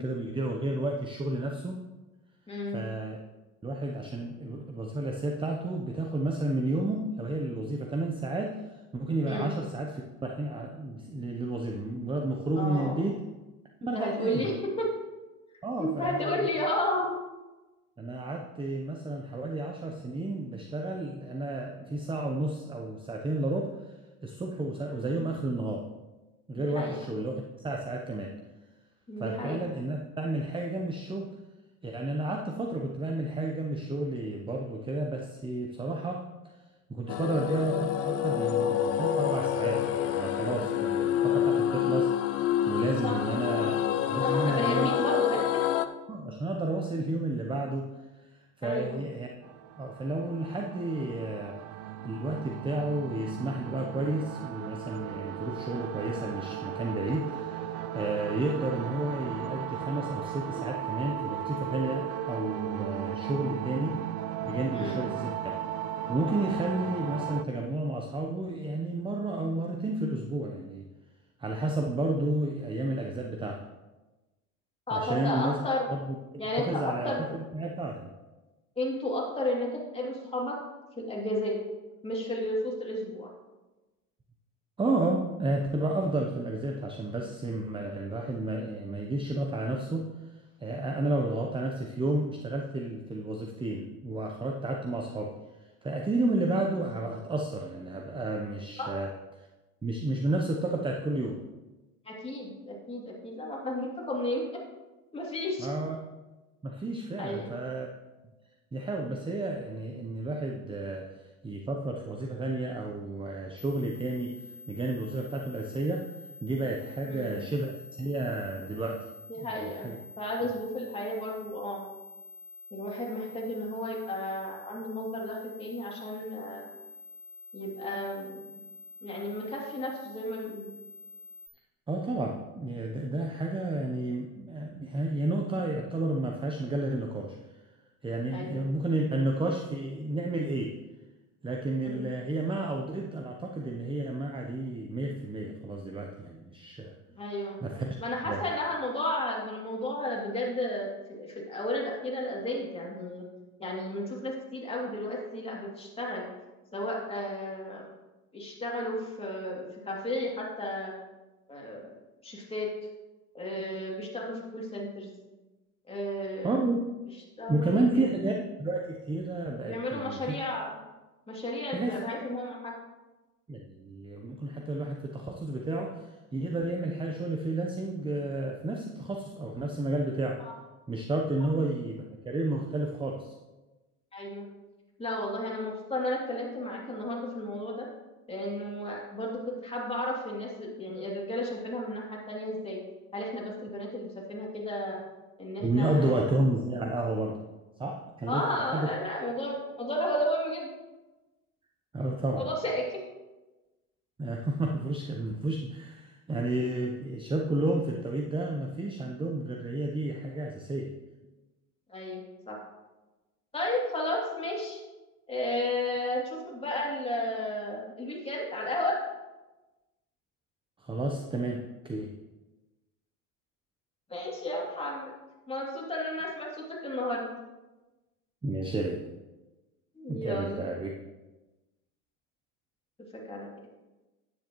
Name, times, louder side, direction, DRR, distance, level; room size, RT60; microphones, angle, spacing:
voice 1, 0.0-1.8 2.7-3.2 3.6-13.2 13.9-14.5 15.6-16.5 18.0-23.9 24.2-25.9 26.5-28.3 29.2-31.3 31.8-36.2 36.9-43.7 44.0-44.9 46.1-47.9 48.6-49.3 49.8-51.6 52.0-64.0 64.4-65.4 66.1-70.8 71.4-73.6 74.9-75.6 75.9-76.2 76.6-78.1 84.8-90.1 90.6-95.3 95.8-99.1 99.4-99.5 99.8-101.4 105.6-106.0 106.6-107.9 108.7-116.1 116.4-119.0 119.6-120.0 131.9-137.4 138.0-140.7 141.4-146.9 147.6-147.9 148.3-148.4 166.4-166.8 167.5-170.2 171.7-172.0 173.5-180.4 180.9-183.3 195.6-197.4 197.8-198.9 201.9-202.5 204.2-210.9 220.8-222.1 228.4-229.0 230.1-230.9, right 2 dB, 10° right, 3 dB, 0.8 m, -31 dB
voice 2, 2.5-2.8 9.3-9.5 12.6-13.1 13.9-14.9 15.8-17.1 24.9-25.2 26.6-27.0 29.1-29.6 43.0-43.2 44.2-45.6 48.6-49.0 64.7-65.1 74.9-75.9 76.4-77.3 78.8-80.6 81.0-81.6 82.0-83.3 91.0-91.1 98.8-98.9 102.0-104.6 105.1-105.7 107.2-107.5 117.0-117.4 119.3-121.8 122.7-126.7 127.5-128.4 129.0-130.7 138.3-138.7 141.8-142.1 147.2-147.6 148.0-153.2 153.6-156.2 156.7-157.9 158.3-160.9 161.5-161.9 162.2-162.7 163.3-165.1 165.9-166.5 167.4-168.1 169.7-170.8 171.3-172.7 180.4-180.5 184.1-184.4 185.0-187.9 188.3-192.8 193.1-195.0 195.4-196.2 198.3-200.7 202.4-203.0 211.9-212.6 213.5-214.8 215.3-218.9 224.1-225.1 225.5-227.3 230.0-230.6 233.3-233.5, left 1 dB, 15° left, -2 dB, 2.8 m, -33 dB
sound 1, 37.1-45.8, left 10 dB, 35° left, 0.6 m, -27 dB
sound 2, 49.4-67.5, right 11 dB, 65° right, 0.5 m, -36 dB
sound 3, 113.6-131.5, left 2 dB, 85° left, 1.3 m, -48 dB
10.0 x 9.6 x 3.1 m, 1.1 s
hypercardioid pair, 95°, 44 cm